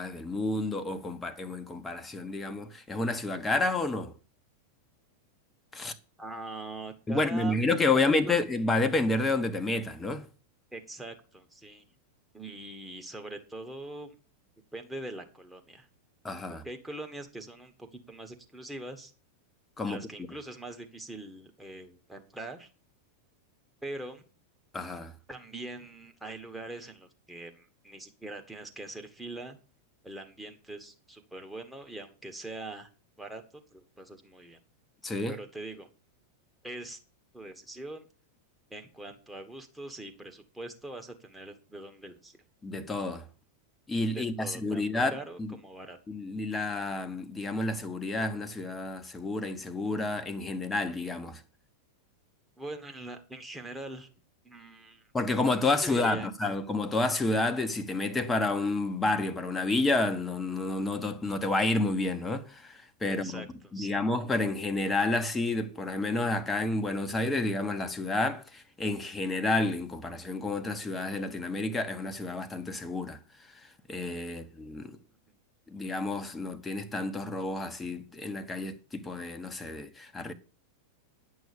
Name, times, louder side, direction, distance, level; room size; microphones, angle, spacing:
voice 1, 0.0-4.1 5.7-5.9 7.1-10.2 16.2-16.6 19.8-20.3 24.7-25.1 35.0-35.4 42.6-43.3 43.9-45.5 46.1-51.4 55.1-63.5 63.7-73.2 73.9-75.0 75.7-80.3, left 2 dB, 15° left, 1.1 m, -30 dB
voice 2, 6.2-7.8 8.1-8.4 10.7-11.8 12.3-14.2 14.7-15.9 16.5-19.1 19.8-22.7 23.8-24.2 25.3-29.6 30.0-32.9 33.2-34.6 35.3-35.9 36.6-37.0 37.3-38.1 38.7-42.4 44.1-46.0 52.6-54.1 54.4-55.1 55.8-56.5 63.1-64.0 74.3-74.4 75.3-75.4, right 2 dB, 5° right, 1.7 m, -42 dB
10.5 x 6.3 x 6.9 m
figure-of-eight pair, 90°, 0 cm